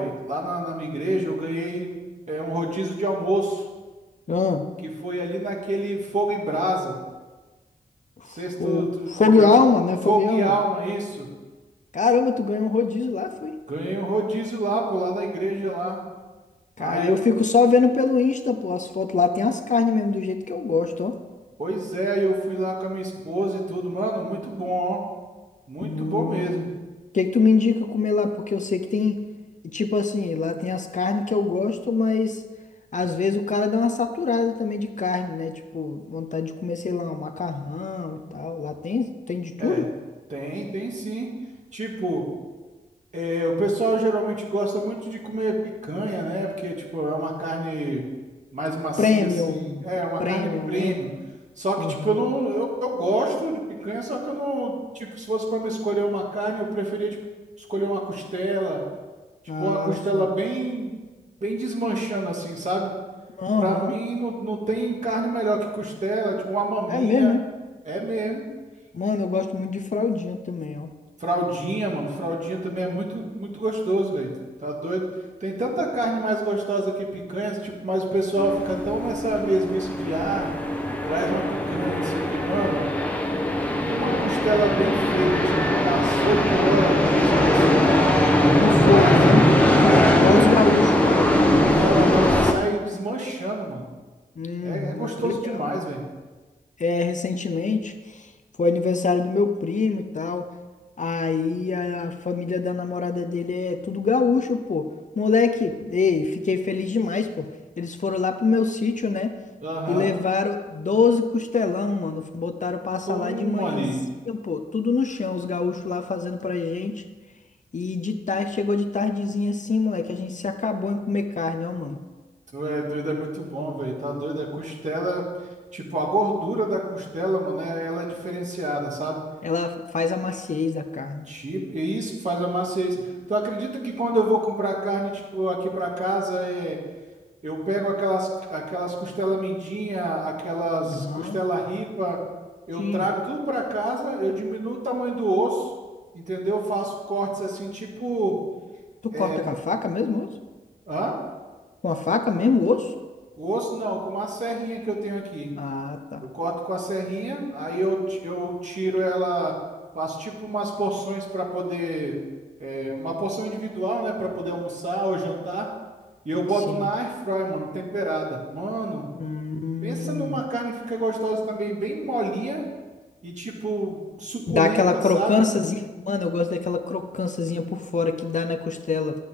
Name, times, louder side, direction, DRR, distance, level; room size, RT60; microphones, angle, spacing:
voice 1, 0.0-2.0 2.3-3.6 4.8-7.0 8.4-9.5 10.1-11.3 13.7-16.0 16.8-17.2 21.6-25.0 25.7-26.7 39.6-39.9 40.3-41.3 41.7-42.3 43.1-48.0 48.5-51.1 51.6-57.2 57.7-58.8 59.6-61.0 61.4-62.9 63.6-67.3 67.9-68.4 71.2-74.3 74.6-75.1 75.4-80.5 81.1-82.9 83.8-88.2 88.6-89.3 89.7-90.8 91.6-93.9 94.6-96.0 109.6-110.1 113.1-114.1 122.5-125.2 125.7-129.2 131.3-133.0 133.3-136.8 137.4-142.2 142.7-145.7 146.1-148.4 149.1-149.4 150.9-151.2 153.4-155.5 156.2-159.6 159.9-162.2 162.6-165.7 166.3-169.1 169.8-172.6 173.2-175.4, right 1 dB, 45° right, -1 dB, 2.0 m, -27 dB
voice 2, 4.3-4.6 8.3-10.5 11.9-13.5 16.8-21.1 25.8-26.7 27.1-29.2 29.7-32.4 32.9-39.9 49.0-49.8 50.2-51.0 51.8-52.2 59.5-60.3 63.4-63.9 66.9-67.4 68.9-70.9 88.5-91.7 94.4-95.6 96.8-97.9 98.6-100.5 101.0-104.9 105.2-107.4 107.8-109.3 109.9-113.9 114.3-116.9 117.7-122.0 129.4-131.3 140.8-141.4 142.8-143.0 149.2-150.3 151.8-152.9 155.6-156.3 166.4-166.8 169.2-170.4 174.5-179.1, left 4 dB, 50° left, 7 dB, 0.7 m, -24 dB
Airplane flying, 78.4-92.5, left 1 dB, 10° left, 0.9 m, -20 dB
11.5 x 7.9 x 3.7 m, 1.3 s
wide cardioid pair, 105°, 17 cm